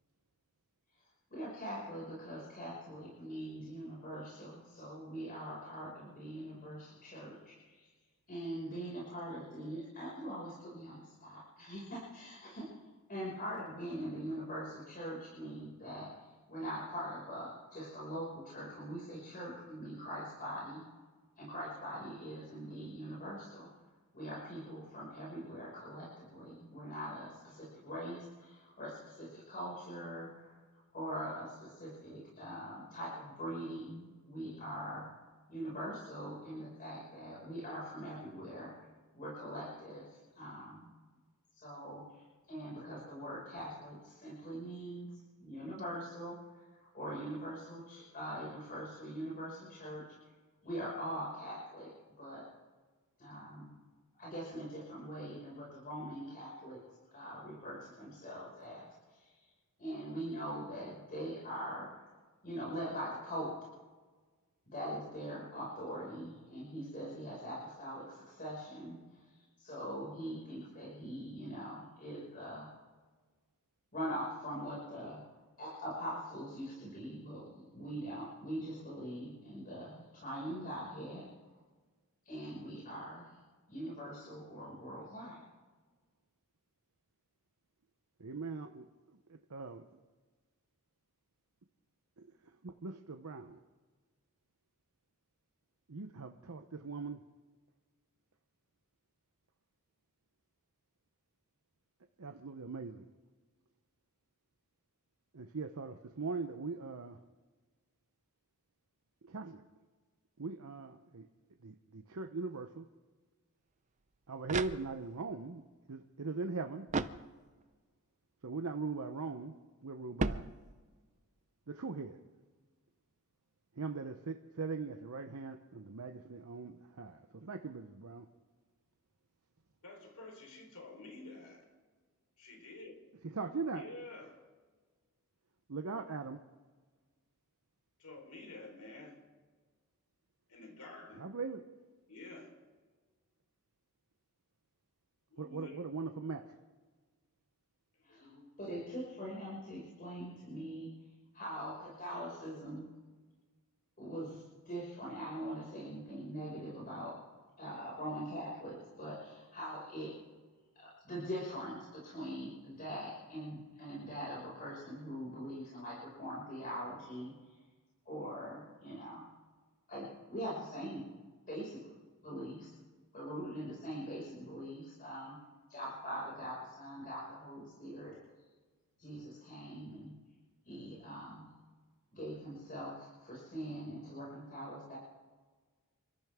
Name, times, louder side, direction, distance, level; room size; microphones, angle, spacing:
voice 1, 1.3-7.9 8.3-12.8 13.1-20.8 21.4-23.7 24.1-30.6 30.9-35.1 35.5-38.7 39.1-40.9 41.5-45.1 45.4-50.0 50.6-51.9 52.2-52.4 53.2-53.7 54.2-56.8 57.1-59.4 59.8-62.1 62.4-63.5 64.7-72.7 73.9-75.2 75.6-81.2 82.3-83.3 83.7-85.4 148.0-148.3 148.6-150.9 151.3-152.9 154.0-157.1 157.6-160.1 160.8-167.3 168.1-169.3 169.9-171.1 171.5-171.8 172.2-172.7 173.1-175.4 175.7-178.1 179.0-180.1 180.7-181.5 182.1-185.0, equal, 40° left, 5.7 m, -43 dB
voice 2, 88.2-88.9 89.5-89.8 92.2-92.3 92.6-93.6 95.9-97.2 102.2-103.1 105.3-107.2 109.3-109.6 110.4-111.3 111.6-112.8 114.3-115.6 115.9-116.9 118.4-119.5 119.8-120.5 121.7-122.2 123.8-128.2 133.3-133.9 135.7-136.4 141.2-141.6 145.4-146.4, right 4 dB, 75° right, 0.8 m, -40 dB
sound 1, 114.0-115.3 116.9-117.8 120.2-121.1, right 3 dB, 35° right, 0.6 m, -38 dB
voice 3, 129.8-131.7 132.4-133.0 133.7-134.5 138.0-139.2 140.5-141.3 142.1-142.6 145.3-145.9 148.0-148.5, left 2 dB, 85° left, 4.2 m, -50 dB
28.0 x 14.0 x 3.6 m
head